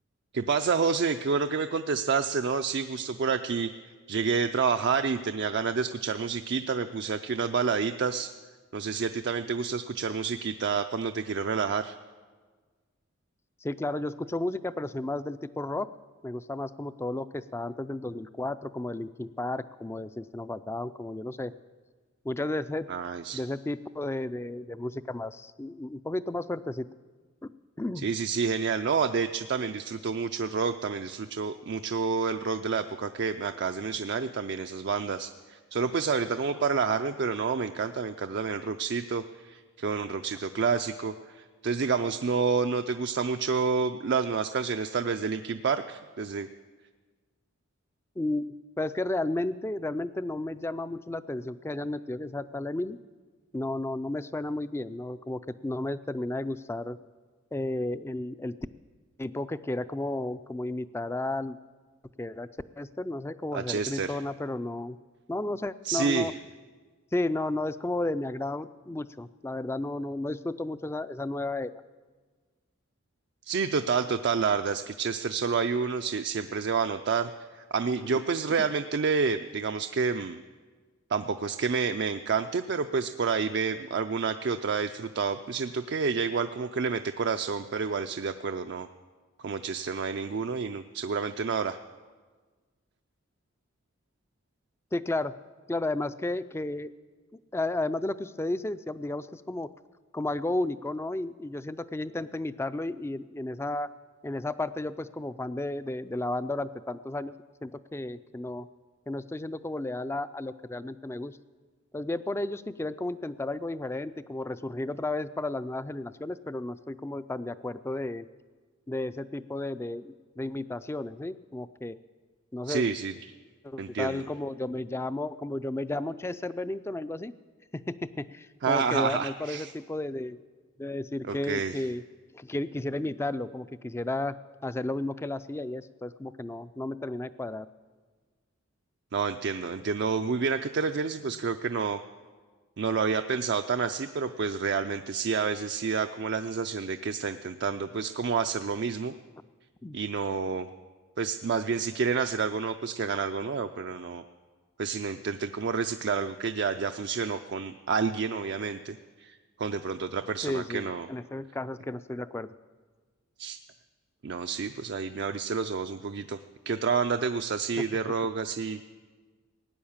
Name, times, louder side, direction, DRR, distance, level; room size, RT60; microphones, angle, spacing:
voice 1, 0.3-8.3 8.7-12.0 22.9-23.4 28.0-46.5 63.5-64.2 65.8-66.3 73.4-80.4 81.1-88.9 89.4-91.8 122.7-123.1 123.8-124.2 128.6-129.7 131.3-131.8 139.1-142.0 142.8-149.1 149.9-150.7 151.2-154.2 154.8-161.1 163.4-163.6 164.2-166.4 166.7-168.8, right 5 dB, 60° right, 7 dB, 0.4 m, -29 dB
voice 2, 13.6-15.9 16.2-21.5 22.2-22.9 23.3-26.9 27.4-27.5 27.8-28.1 48.2-53.0 53.5-57.0 57.5-58.5 59.2-61.6 62.2-62.5 62.8-65.0 65.3-66.3 67.1-71.8 78.0-78.2 78.6-78.7 94.9-95.3 95.7-96.9 97.3-99.7 100.1-103.9 104.2-107.4 107.6-108.7 109.1-111.4 111.9-118.3 118.9-122.0 122.5-122.8 123.6-127.3 127.7-130.4 130.8-132.0 132.3-134.4 134.6-137.7 149.8-150.0 160.4-162.5 167.8-167.9, left 2 dB, 15° left, 14 dB, 0.4 m, -33 dB
18.0 x 9.5 x 7.2 m, 1.4 s
head